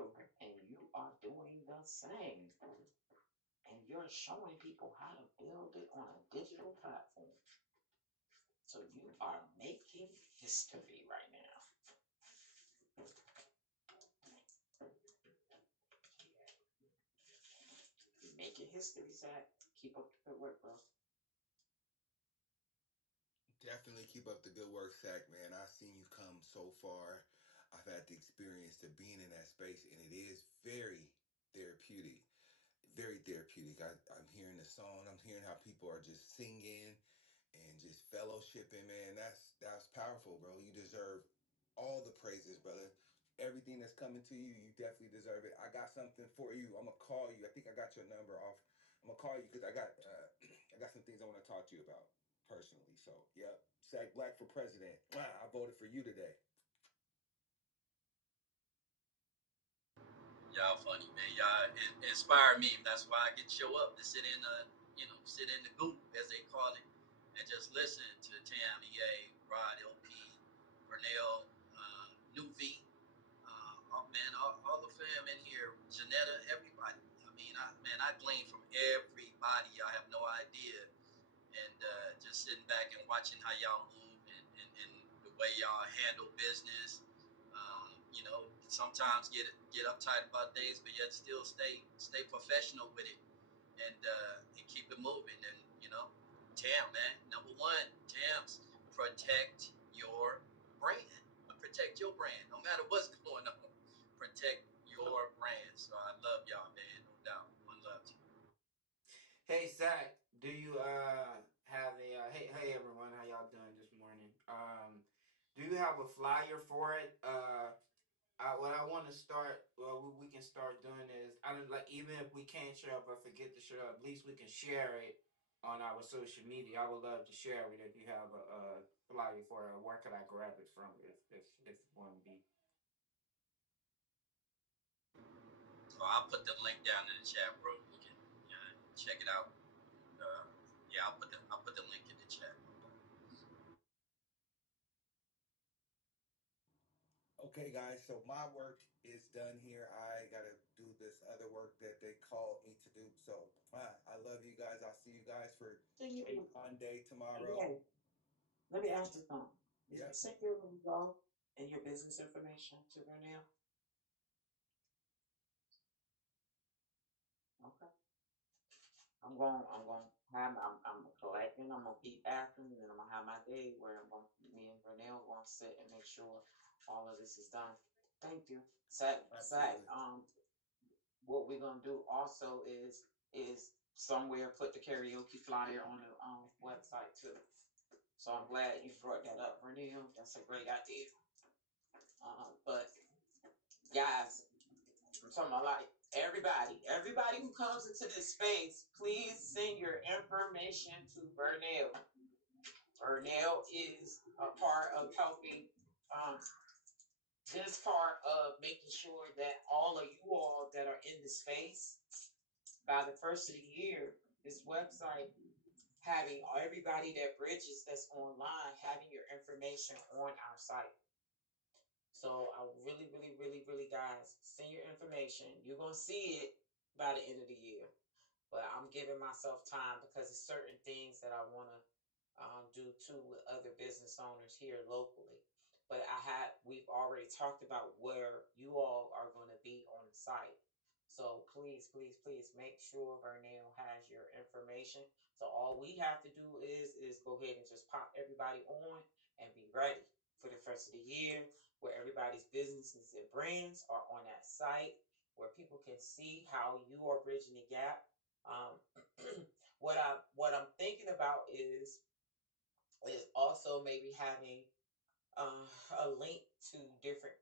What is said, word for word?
and you are doing the same. And you're showing people how to build it on a digital platform. So you are making history right now. You're making history, Zach. Keep up the good work, bro. Definitely keep up the good work, Zach, man. I've seen you come so far. I've had the experience of being in that space, and it is very therapeutic. Very therapeutic. I, I'm hearing the song. I'm hearing how people are just singing and just fellowshipping, man. That's that's powerful, bro. You deserve all the praises, brother. Everything that's coming to you, you definitely deserve it. I got something for you. I'm gonna call you. I think I got your number off. I'm gonna call you because I got uh, I got some things I want to talk to you about personally. So, yep. Zach Black for president. I voted for you today. Y'all funny, man. Y'all it inspire me. That's why I can show up to sit in the, you know, sit in the goop, as they call it, and just listen to Tam, E A, Rod, L P, Vernell, uh, New V, uh, oh, man, all, all the fam in here, Janetta, everybody. I mean, I, man, I glean from everybody. Y'all have no idea. And uh, just sitting back and watching how y'all move and, and, and the way y'all handle business. Um, you know, sometimes get get uptight about things, but yet still stay stay professional with it and uh, and keep it moving. And you know, Tam, man, number one, Tam's protect your brand. Protect your brand, no matter what's going on. Protect your brand. So I love y'all, man, no doubt. One love to you. Hey Zach, do you uh have a uh, hey hey everyone, how y'all doing this morning? Um. Do you have a flyer for it? Uh, I, what I want to start, well, what we can start doing is, I don't like, even if we can't show up or forget to show up, at least we can share it on our social media. I would love to share it if you have a, a flyer for it. Where could I grab it from if if if one be? Oh, I'll put the link down in the chat, bro. You can uh, check it out. Uh, yeah, I'll put the I'll put the link in the chat. Okay, guys, so my work is done here. I got to do this other work that they called me to do. So uh, I love you guys. I'll see you guys for Monday tomorrow. Hey, let me ask you something. Did yeah. you send your logo and your business information to Vernell? Okay. I'm going, I'm going to have, I'm, I'm collecting, I'm going to keep asking, and then I'm going to have my day where I'm going to, me and Vernell going to sit and make sure all of this is done. Thank you. Zach, Zach, um, what we're going to do also is, is somewhere put the karaoke flyer on the um, website too. So I'm glad you brought that up, Vernell. That's a great idea. Um, but guys, I'm talking about like, Everybody, everybody who comes into this space, please send your information to Vernell. Vernell is a part of helping um, this part of making sure that all of you all that are in the space, by the first of the year, this website, having everybody that bridges that's online, having your information on our site. So I really, really, really, really, guys, send your information. You're going to see it by the end of the year. But I'm giving myself time because there's certain things that I want to um, do too with other business owners here locally. But I had, we've already talked about where you all are going to be on the site. So please, please, please make sure Vernell has your information. So all we have to do is, is go ahead and just pop everybody on and be ready for the first of the year, where everybody's businesses and brands are on that site, where people can see how you are bridging the gap. Um, what I what I'm thinking about is is also maybe having uh, a link to different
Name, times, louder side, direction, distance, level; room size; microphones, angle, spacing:
voice 1, 0.0-2.9 3.6-7.5 8.7-11.9 12.2-12.6 13.0-13.4 13.9-14.4 14.8-15.0 15.2-15.6 16.2-16.5 17.3-17.9 18.2-19.4 19.8-20.8 156.0-156.5 157.4-157.8 158.7-159.5 159.9-161.1 161.6-163.4 167.6-167.9 169.2-177.7 178.2-178.6 178.9-180.2 181.3-183.0 183.3-183.7 184.0-187.4 188.2-191.1 191.9-193.0 193.9-194.4 194.7-195.8 196.1-205.8 206.1-206.7 207.5-212.3 212.8-214.1 214.4-215.5 216.0-220.9 222.1-226.5 226.9-227.9 228.5-231.8 232.4-235.4 235.9-240.5 241.1-245.0 245.4-249.0 249.4-250.0 250.4-251.5 251.8-254.9 255.4-258.0 258.4-258.8 259.2-262.0 263.0-264.6 265.4-267.3, right 1 dB, 35° right, 1.9 m, -44 dB
voice 2, 23.6-31.1 31.5-41.2 41.8-43.1 43.4-52.1 52.5-53.6 53.8-56.3 147.4-148.7 149.0-155.8 156.2-157.6 158.9-159.0 159.9-160.3 179.3-179.9, left 3 dB, 30° left, 0.6 m, -52 dB
voice 3, 60.0-108.5 135.1-143.7, right 6 dB, 55° right, 0.5 m, -42 dB
voice 4, 109.1-115.0 115.6-117.7 118.4-125.1 125.6-128.8 129.1-132.4, right 4 dB, 90° right, 1.3 m, -45 dB
3.5 x 3.0 x 2.3 m
head